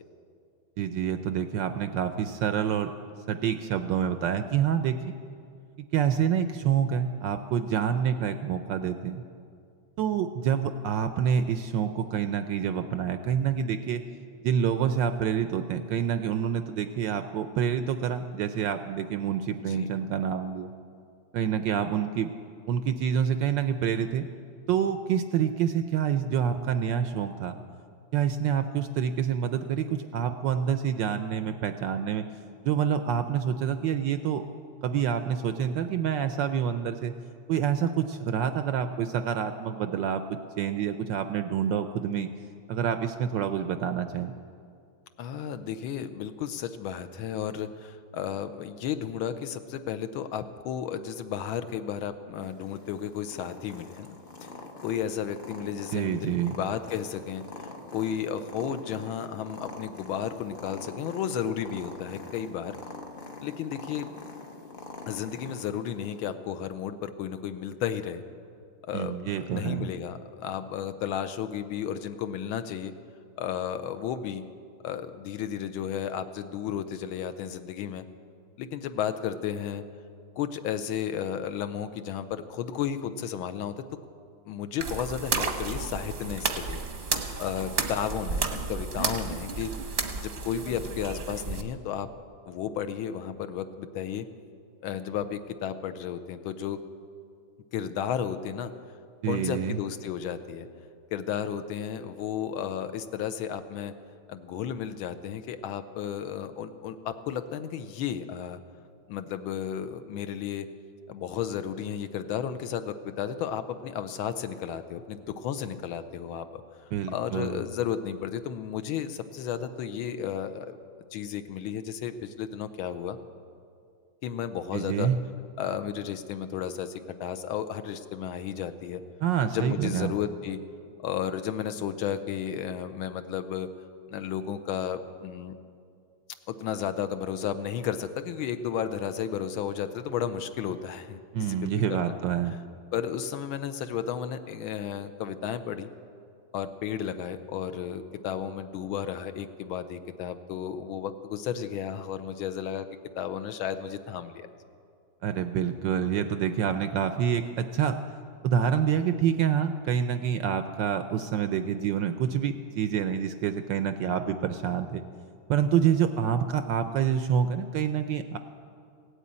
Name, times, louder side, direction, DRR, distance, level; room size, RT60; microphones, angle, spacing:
voice 1, 0.8-2.9 3.3-5.1 5.9-9.2 10.0-14.0 14.4-20.7 21.3-22.3 22.7-24.2 24.7-27.6 28.1-32.3 32.6-34.4 34.8-37.1 37.5-42.3 42.7-44.3 55.9-56.5 68.9-69.9 99.2-99.8 116.9-117.6 124.7-125.2 129.2-130.1 141.3-142.6 155.2-158.0 158.4-165.0 165.5-168.4, right 8 dB, 75° right, 9 dB, 1.1 m, -27 dB
voice 2, 19.5-20.0 45.2-54.5 54.8-62.8 63.4-64.1 65.1-68.2 68.9-72.9 73.4-74.4 74.8-78.0 78.6-79.8 80.4-83.8 84.5-86.8 87.4-89.7 90.1-92.1 92.5-94.3 94.8-96.8 97.7-98.7 99.3-100.7 101.1-103.9 104.3-108.6 109.1-110.7 111.1-116.6 117.1-120.8 121.1-123.2 124.2-125.1 125.6-129.0 129.5-130.6 131.0-133.7 134.1-135.6 136.5-142.1 142.9-145.9 146.5-152.9 153.2-154.5, left 9 dB, 75° left, 10 dB, 1.5 m, -33 dB
Purr, 52.4-66.3, left 3 dB, 45° left, 0.7 m, -45 dB
sound 1, 84.8-91.6, right 4 dB, 45° right, 0.8 m, -32 dB
17.0 x 8.2 x 8.7 m, 2.3 s
omnidirectional pair, 2.4 m